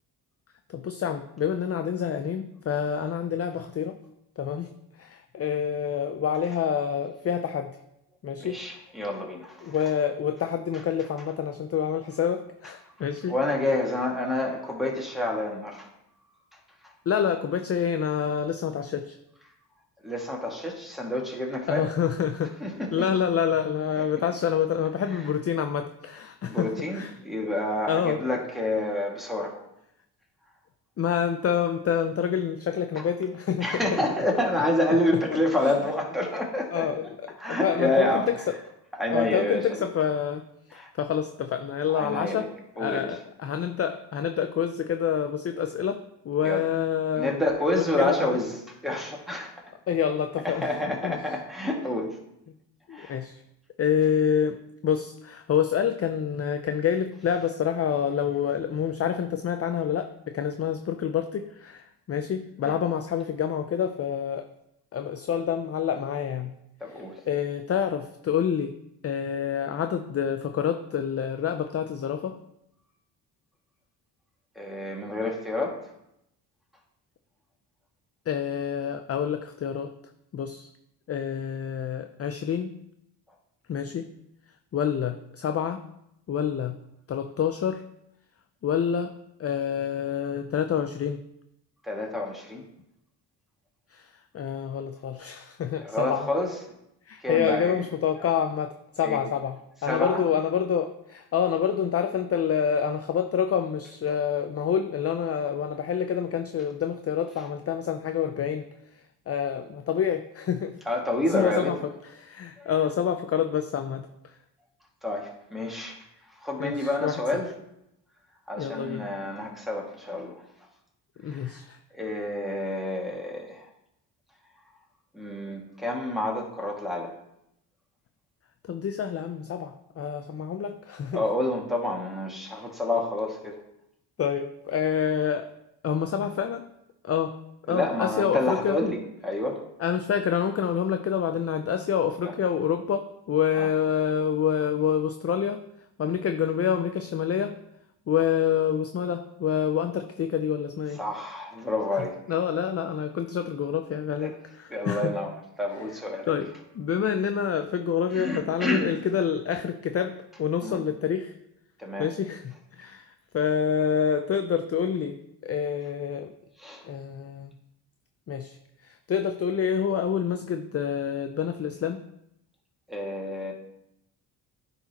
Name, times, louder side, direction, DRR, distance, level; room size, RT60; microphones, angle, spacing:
voice 1, 0.7-4.0 4.4-4.7 5.0-7.7 8.2-8.6 9.6-13.4 17.1-19.2 21.7-22.5 22.9-26.7 26.9-27.1 27.9-28.2 31.0-33.7 35.3-35.8 36.7-37.1 37.5-38.4 39.1-40.4 40.7-42.5 42.8-46.0 46.2-47.4 47.7-48.4 49.9-51.2 52.9-53.4 53.8-54.6 54.8-64.5 64.9-66.5 67.3-68.7 69.0-72.4 78.3-79.9 80.3-80.7 81.1-82.8 83.7-84.1 84.7-85.8 86.3-86.8 87.1-87.8 88.6-89.1 89.4-91.2 93.9-94.1 94.3-96.3 97.1-99.6 99.8-108.7 109.3-110.7 111.3-111.8 112.2-114.0 116.6-117.2 118.6-119.0 121.2-121.8 128.7-131.2 134.2-135.5 135.8-136.6 137.0-137.4 137.7-138.8 139.8-145.6 146.0-147.5 148.1-151.0 152.3-155.1 156.3-161.3 162.0-163.0 163.3-165.2 165.4-166.3 166.8-167.5 168.3-168.6 168.8-172.0, left 8 dB, 35° left, 8 dB, 0.5 m, -27 dB
voice 2, 8.4-9.8 13.3-15.9 20.0-21.9 22.6-23.1 24.0-24.1 26.5-29.6 33.6-36.9 37.4-38.3 38.9-39.9 40.7-40.9 41.9-42.4 42.8-43.2 46.4-46.6 47.2-49.5 50.4-52.1 52.9-53.2 62.6-62.8 66.8-67.2 74.6-75.8 91.8-92.6 95.8-96.6 97.2-97.8 98.2-98.3 99.0-99.2 99.9-100.2 110.9-111.7 112.6-112.7 115.0-116.0 116.4-117.5 118.5-120.4 121.3-121.6 121.9-123.7 125.1-127.1 131.1-133.6 137.7-139.6 142.2-142.3 143.6-143.7 151.0-152.2 154.2-154.3 154.7-155.3 155.6-156.3 158.1-158.9 160.6-160.8 161.8-162.1 166.6-166.8 172.9-173.5, left 1 dB, ahead, -2 dB, 2.0 m, -28 dB
9.9 x 4.1 x 2.9 m, 0.80 s
supercardioid pair, 60°, 46 cm